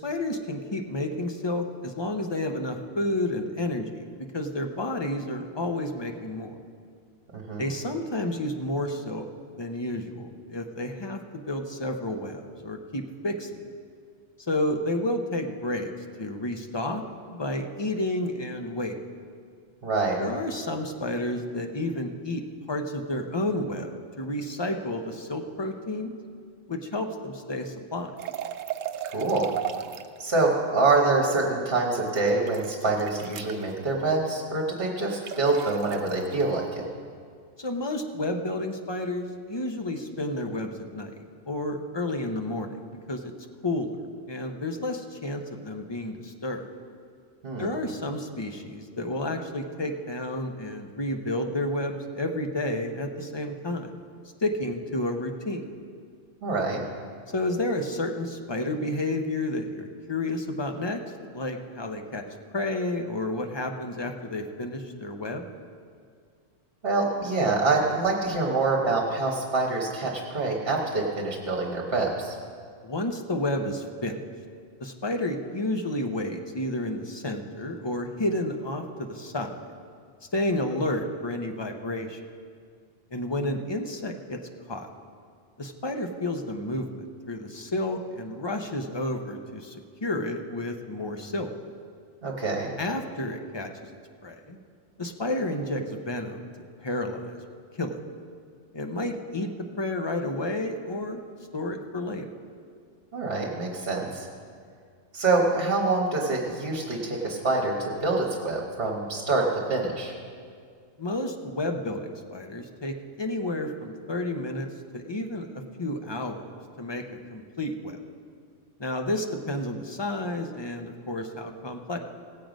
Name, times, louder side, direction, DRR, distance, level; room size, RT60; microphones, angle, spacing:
voice 1, 0.0-6.6 7.6-9.3 9.6-13.7 14.5-15.9 16.2-17.0 17.3-19.0 20.2-22.4 22.7-26.2 26.7-28.2 37.6-42.8 43.1-43.3 43.6-44.0 44.3-46.7 47.6-54.0 54.4-55.6 57.3-61.0 61.3-62.2 62.5-65.5 72.8-74.2 74.8-79.6 80.3-82.2 83.1-84.4 84.7-84.9 85.6-91.5 92.8-93.7 94.2-94.6 95.0-96.4 96.8-97.4 97.8-98.0 98.7-99.5 99.8-101.2 101.5-102.3 111.0-116.5 116.8-118.0 118.8-122.0, left 1 dB, 25° left, 4 dB, 0.7 m, -31 dB
voice 2, 7.3-7.7 19.8-20.2 29.0-29.5 30.2-36.9 47.4-47.7 56.4-56.8 66.8-72.3 92.2-92.7 103.1-104.3 105.1-110.1, right 3 dB, 50° right, -1 dB, 1.5 m, -26 dB
sound 1, 28.2-30.2 32.1-33.6 35.2-36.3, right 11 dB, 90° right, 1.0 m, -35 dB
17.0 x 7.7 x 5.2 m, 2.1 s
omnidirectional pair, 1.3 m